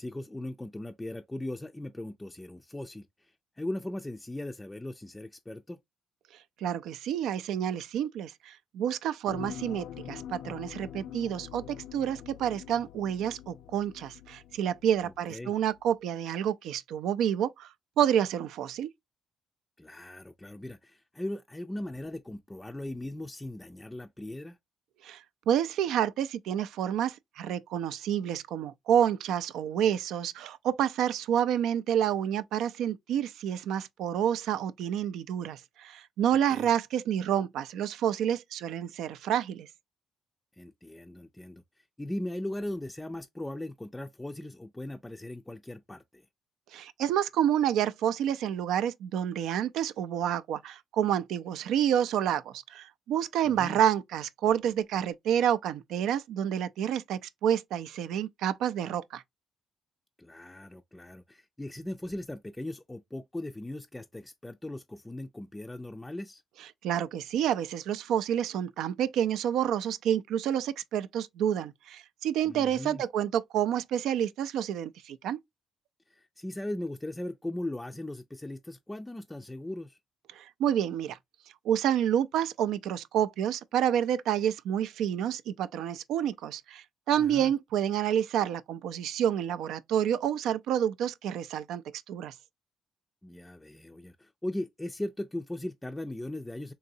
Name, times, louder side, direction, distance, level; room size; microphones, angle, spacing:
voice 1, 0.0-5.8 15.0-15.6 19.8-24.6 36.3-36.7 40.6-46.2 53.4-53.8 60.2-66.4 72.4-73.0 76.1-80.0 87.1-87.5 93.2-96.7, left 1 dB, 10° left, 0.4 m, -39 dB
voice 2, 6.6-17.7 18.0-18.9 25.0-25.2 25.5-39.7 46.7-59.2 66.8-75.4 80.3-81.2 81.7-91.8 92.1-92.3, right 10 dB, 85° right, 0.3 m, -29 dB
sound 1, 9.3-15.3 15.7-15.8, left 10 dB, 80° left, 0.5 m, -44 dB
3.8 x 2.7 x 2.6 m
cardioid pair, 90°, 0 cm